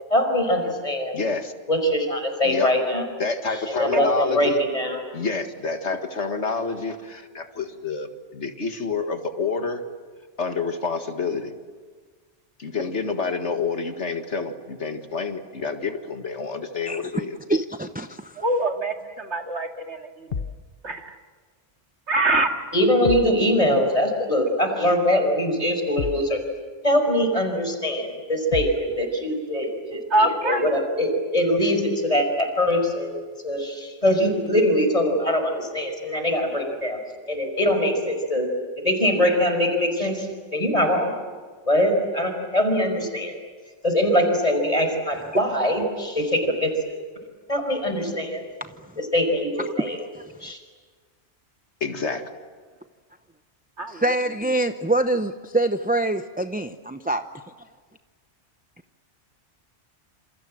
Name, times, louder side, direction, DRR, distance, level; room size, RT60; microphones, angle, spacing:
voice 1, 0.1-1.1 1.7-3.1 3.7-5.0 22.7-26.4 26.8-33.2 33.4-37.0 37.3-38.5 38.8-40.3 40.5-41.1 41.7-43.3 43.8-47.0 47.5-48.4 49.0-50.0 50.4-50.6, equal, 30° left, 5 dB, 5.4 m, -22 dB
voice 2, 1.1-1.5 2.4-2.7 3.2-4.6 5.1-9.8 10.4-11.5 12.6-17.4 51.8-52.2, left 4 dB, 80° left, 6 dB, 2.1 m, -28 dB
voice 3, 16.9-17.2 17.5-18.7 48.6-48.7 49.8-50.5 53.9-57.3, right 2 dB, 10° right, 8 dB, 0.7 m, -26 dB
voice 4, 18.4-20.3 20.8-21.2 22.1-22.5 30.1-30.7 53.8-54.2, right 1 dB, 75° right, 4 dB, 2.5 m, -24 dB
sound 1, 20.3-20.7 23.0-23.4 26.0-26.3 28.5-28.9, left 6 dB, 50° left, 1.1 m, -30 dB
28.0 x 27.5 x 7.7 m, 1.5 s
omnidirectional pair, 1.2 m